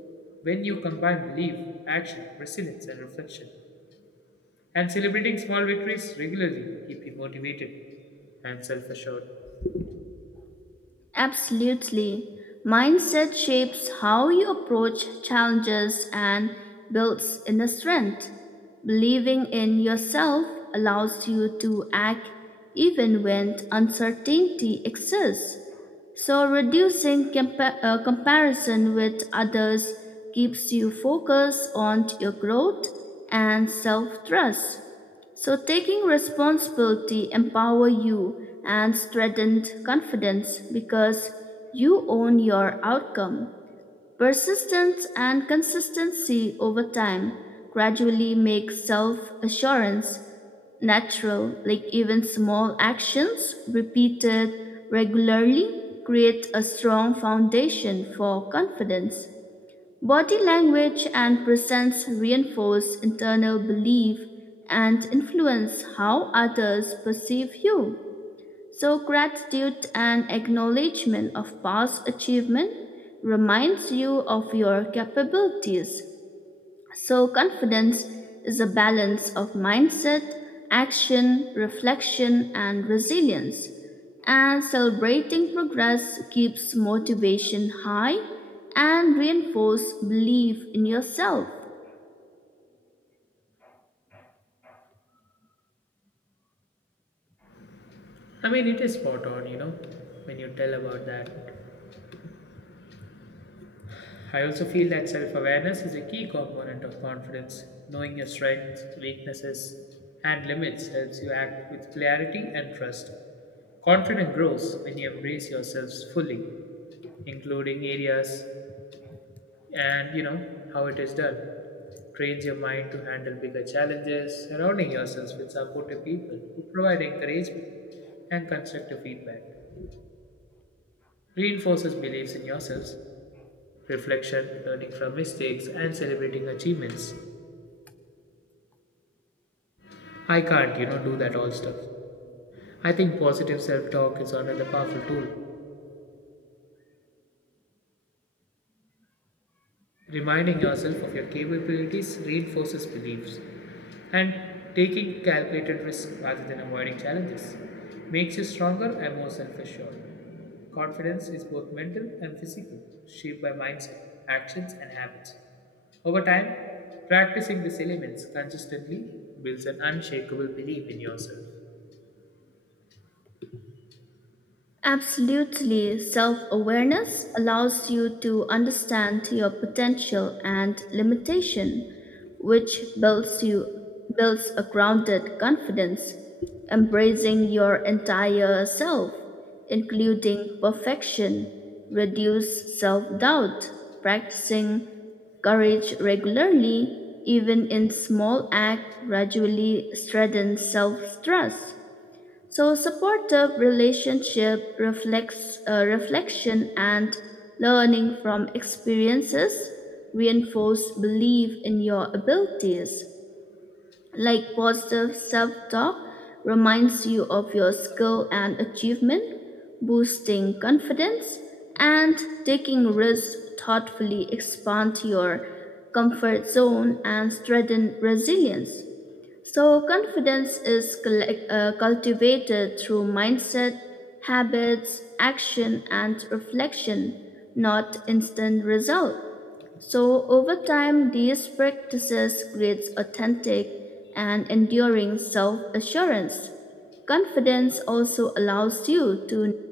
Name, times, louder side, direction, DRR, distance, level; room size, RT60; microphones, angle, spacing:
voice 1, 0.4-1.6 1.9-3.4 4.7-7.7 8.4-9.2 9.6-9.8 97.5-108.7 109.0-109.7 110.2-113.0 113.8-116.4 117.3-118.4 119.7-121.4 122.1-127.5 128.3-129.4 129.7-129.9 131.4-132.9 133.9-137.3 139.8-141.8 142.6-145.4 150.1-162.8 163.1-163.8 164.3-165.1 166.0-166.5 167.1-169.1 169.4-171.4 182.2-182.3 186.4-186.5, left 2 dB, 60° left, 11 dB, 1.6 m, -28 dB
voice 2, 11.1-12.3 12.6-16.6 16.9-18.3 18.8-22.2 22.7-25.6 26.2-29.9 30.3-32.8 33.3-34.8 35.4-38.4 38.6-41.3 41.7-43.5 44.2-47.4 47.7-50.2 50.8-54.5 54.9-55.7 56.1-59.3 60.0-64.2 64.7-68.0 68.8-72.8 73.2-76.0 76.9-78.1 78.4-80.2 80.7-83.7 84.2-88.3 88.7-91.5 174.8-181.9 182.4-183.7 184.1-186.1 186.7-189.1 189.7-191.5 191.9-193.7 194.0-194.9 195.4-197.0 197.3-201.7 202.5-207.2 207.6-209.7 210.1-213.0 214.1-219.3 219.8-221.4 221.8-225.5 225.9-228.8 229.4-233.8 234.2-237.2 237.6-239.2 239.8-243.7 244.1-246.5 247.1-249.5, left 1 dB, 10° left, 11 dB, 0.5 m, -23 dB
27.0 x 24.5 x 8.2 m, 2.9 s
head